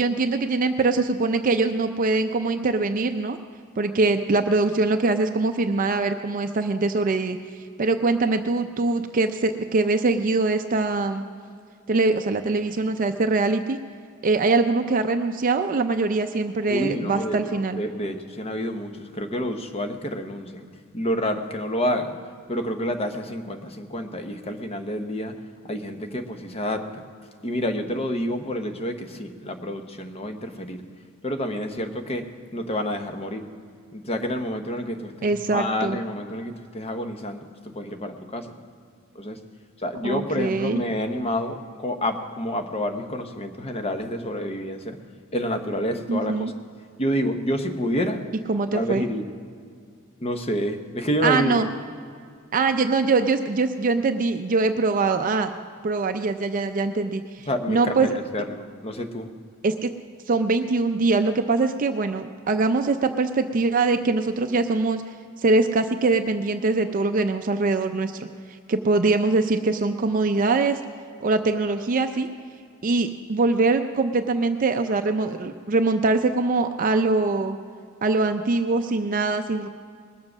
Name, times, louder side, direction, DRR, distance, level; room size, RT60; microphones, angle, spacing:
voice 1, 0.0-3.4 3.8-11.3 11.9-13.8 14.2-17.8 35.2-36.0 40.0-40.8 46.1-46.5 48.5-49.1 51.2-51.7 52.5-55.5 55.8-58.1 59.6-59.9 60.3-65.0 65.4-68.3 68.7-70.8 71.2-72.3 72.8-77.6 78.0-79.7, right 3 dB, 40° right, 7 dB, 0.4 m, -23 dB
voice 2, 16.7-20.7 20.9-22.2 22.5-25.3 25.6-27.0 27.4-30.8 31.2-32.3 32.5-33.5 33.9-38.5 39.1-39.4 39.8-45.0 45.3-46.5 47.0-48.2 48.7-49.3 50.2-51.6 57.5-59.3, equal, 30° left, 6 dB, 0.9 m, -28 dB
20.0 x 7.5 x 6.1 m, 2.2 s
head